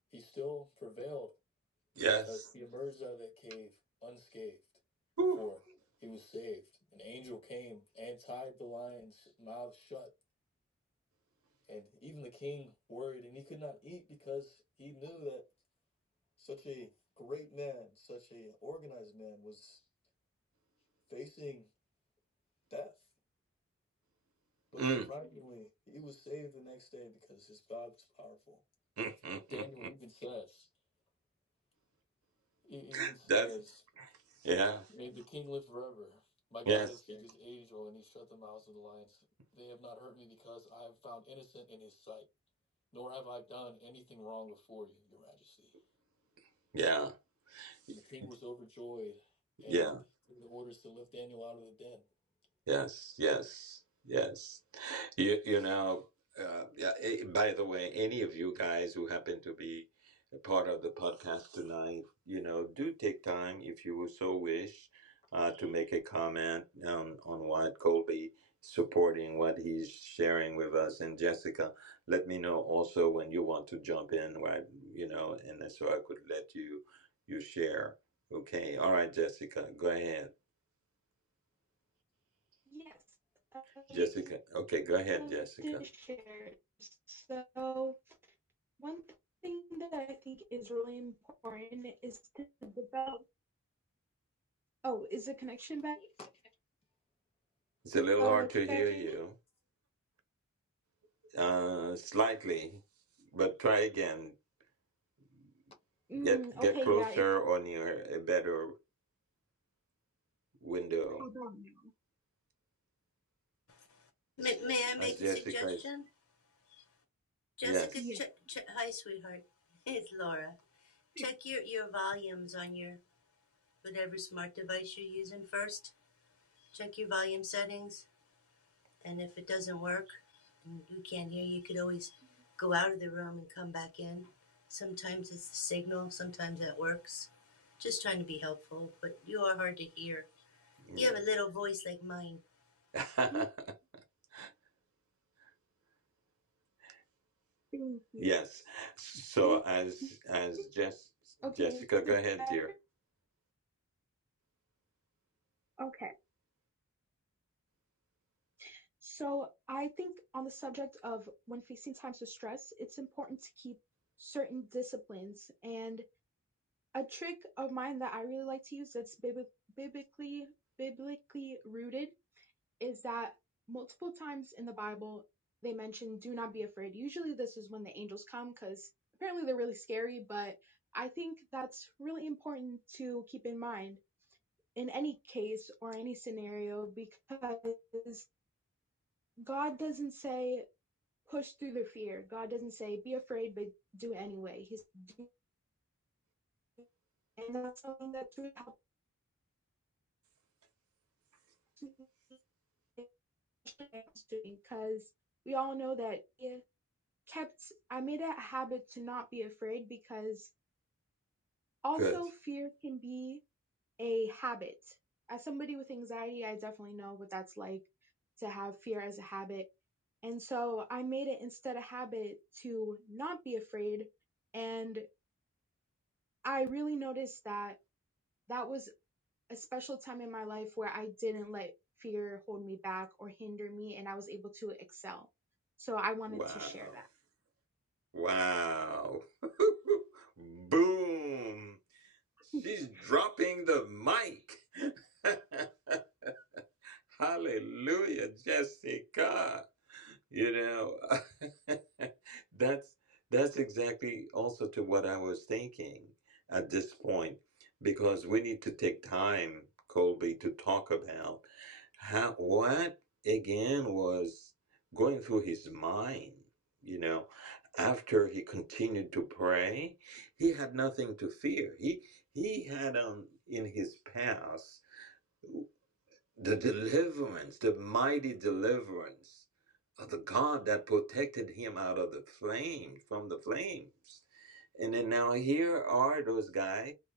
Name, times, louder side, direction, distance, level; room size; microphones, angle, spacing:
voice 1, 0.1-1.3 2.3-4.6 5.4-5.6 6.0-10.1 11.7-15.5 16.4-19.8 21.1-21.7 22.7-22.9 24.7-28.6 29.5-30.7 32.6-33.8 34.9-36.2 36.5-39.2 39.5-42.3 42.9-45.7 47.9-49.3 49.6-50.0 50.3-52.0 95.9-96.3, left 2 dB, 25° left, 0.9 m, -47 dB
voice 2, 2.0-2.3 5.2-5.4 24.8-25.1 29.0-29.6 32.9-33.5 34.4-34.9 36.7-36.9 46.7-47.2 47.5-48.0 49.7-50.0 52.7-53.8 54.1-56.0 56.4-59.8 60.4-68.3 68.6-76.8 77.3-77.9 78.3-80.3 83.9-85.8 97.8-99.3 101.3-102.8 103.3-104.3 106.1-108.7 110.6-111.2 115.0-115.8 117.6-117.9 140.9-141.1 142.9-143.5 144.3-144.5 146.8-147.0 148.2-149.9 150.3-150.9 151.4-152.7 212.0-212.2 236.4-237.0 238.1-241.8 242.6-246.3 246.8-249.6 249.9-252.8 253.3-256.1 256.5-257.4 257.8-259.6 259.9-262.9 263.2-264.5 264.9-266.4 266.8-272.0 272.3-275.1 275.4-275.7 276.4-279.4 280.0-286.9, right 3 dB, 85° right, 0.9 m, -34 dB
voice 3, 83.5-84.0 85.1-85.3 85.6-86.5 86.8-88.0 88.8-89.0 89.4-91.2 91.4-93.2 94.8-96.0 98.2-99.2 106.1-107.2 111.2-111.9 118.0-118.2 121.2-121.3 143.3-143.5 147.7-148.2 149.4-149.6 150.0-150.1 151.4-152.5 155.8-156.1 158.6-163.8 164.2-166.0 166.9-169.5 169.8-170.5 170.8-172.1 172.8-173.3 173.7-175.2 175.6-178.9 179.2-180.6 180.9-184.0 184.8-188.2 189.4-190.7 191.3-195.3 197.4-198.7 201.8-201.9 203.0-203.1 203.7-204.0 204.3-205.0 205.5-206.6 207.3-210.5 211.8-213.4 214.0-214.9 215.3-217.8 218.4-219.6 220.2-224.1 224.5-225.1 226.4-227.8 228.5-228.9 229.5-231.7 232.0-235.3 235.8-237.1 242.5-242.6 242.9-243.1, right 1 dB, 10° right, 0.6 m, -41 dB
voice 4, 114.4-116.0 117.6-119.4 119.9-120.6 121.2-123.0 123.8-125.8 126.7-128.0 129.0-130.2 130.6-132.2 132.6-134.3 134.7-137.3 137.8-140.3 141.0-142.4, left 3 dB, 80° left, 1.0 m, -37 dB
3.3 x 2.4 x 2.2 m
head